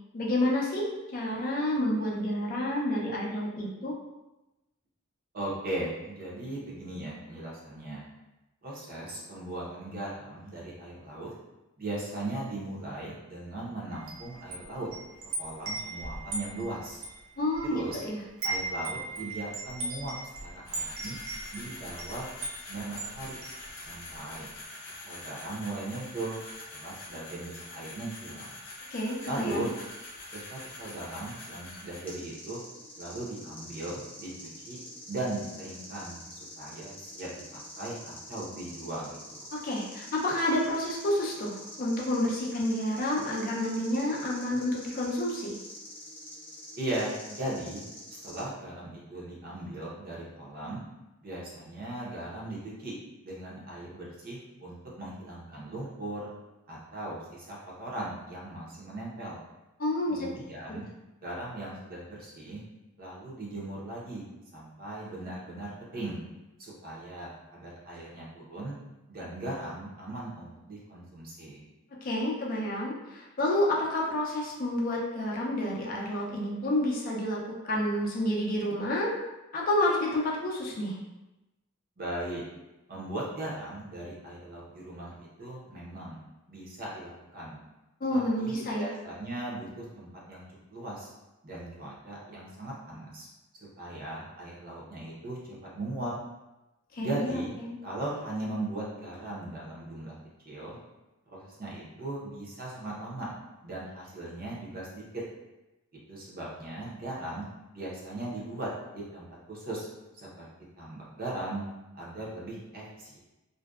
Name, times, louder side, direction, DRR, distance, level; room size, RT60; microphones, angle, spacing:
voice 1, 0.1-0.8 1.1-3.9 17.4-18.2 28.9-29.7 39.5-45.6 59.8-60.3 72.0-77.4 77.6-79.1 79.5-80.9 88.0-88.9 96.9-97.8, left 1 dB, 45° left, -3 dB, 0.4 m, -29 dB
voice 2, 5.3-8.1 8.6-11.3 11.8-14.9 15.4-17.0 17.6-18.0 18.4-21.2 21.5-22.3 22.7-23.4 23.8-24.5 25.0-26.4 26.7-28.6 29.2-29.7 30.3-32.6 33.0-34.8 35.1-39.5 46.8-47.8 48.2-50.8 51.2-53.0 53.2-56.3 56.7-59.4 60.1-60.8 61.2-62.6 63.0-66.2 66.6-68.7 69.1-71.6 82.0-82.4 82.9-86.2 86.5-87.6 88.1-91.1 91.4-93.3 93.8-95.4 95.7-96.1 97.0-97.5 97.8-100.2 100.4-100.8 101.3-103.3 103.6-105.2 106.1-107.4 107.7-109.9 110.1-110.5 110.8-111.6 112.0-113.2, right 1 dB, 45° right, -5 dB, 0.7 m, -38 dB
Wind chime, 13.9-18.0 18.3-24.2, right 3 dB, 80° right, 0.5 m, -38 dB
sound 1, 20.7-32.1, left 2 dB, 90° left, 0.6 m, -45 dB
sound 2, 32.1-48.4, left 1 dB, 25° left, 0.8 m, -46 dB
2.5 x 2.1 x 2.3 m, 1.0 s
head